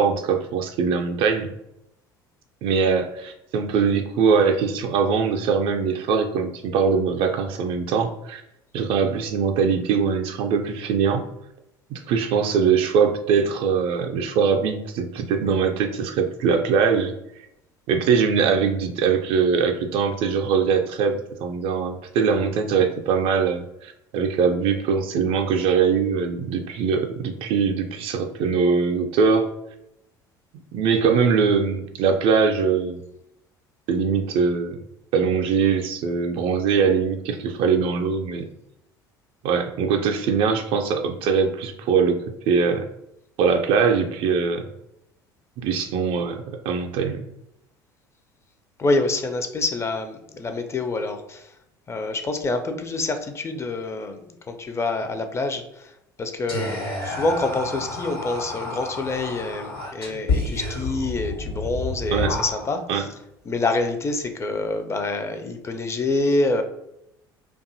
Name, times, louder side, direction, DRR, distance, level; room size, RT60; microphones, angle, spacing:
voice 1, 0.0-1.5 2.6-8.4 8.7-11.3 11.9-17.1 17.9-29.5 30.7-33.0 33.9-34.8 35.1-38.5 39.4-42.9 43.4-44.7 45.6-47.2 62.1-62.3 62.9-63.0, right 6 dB, 50° right, 5 dB, 0.4 m, -22 dB
voice 2, 48.8-51.6 51.9-63.1 63.5-66.6, left 2 dB, 20° left, 7 dB, 0.4 m, -26 dB
Whispering, 56.5-62.9, left 2 dB, 85° left, 1.2 m, -30 dB
2.6 x 2.3 x 2.5 m, 0.82 s
figure-of-eight pair, 60°, 12 cm